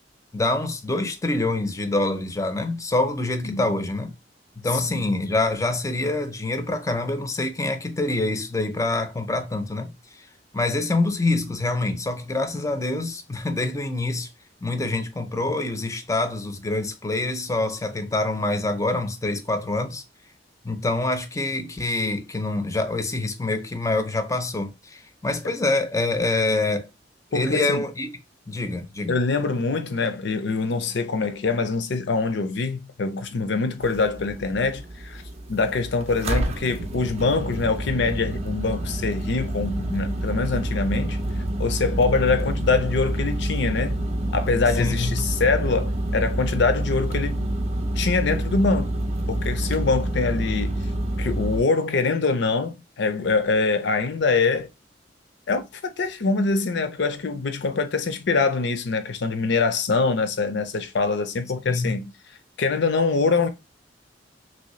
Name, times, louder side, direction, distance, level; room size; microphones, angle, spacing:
voice 1, 0.3-4.1 4.6-10.3 10.5-14.3 14.6-20.0 20.6-26.9 27.3-28.1 28.5-29.2 44.8-45.2 61.6-62.0, left 2 dB, 15° left, 0.5 m, -26 dB
voice 2, 3.4-3.8 4.9-5.1 27.3-27.8 29.1-35.2 35.5-41.2 41.6-44.1 44.3-47.5 48.0-48.9 49.3-50.8 51.2-54.7 55.5-62.1 62.6-63.5, left 4 dB, 70° left, 0.6 m, -24 dB
sound 1, 33.8-51.6, right 1 dB, 35° right, 0.5 m, -28 dB
3.1 x 2.7 x 3.1 m
head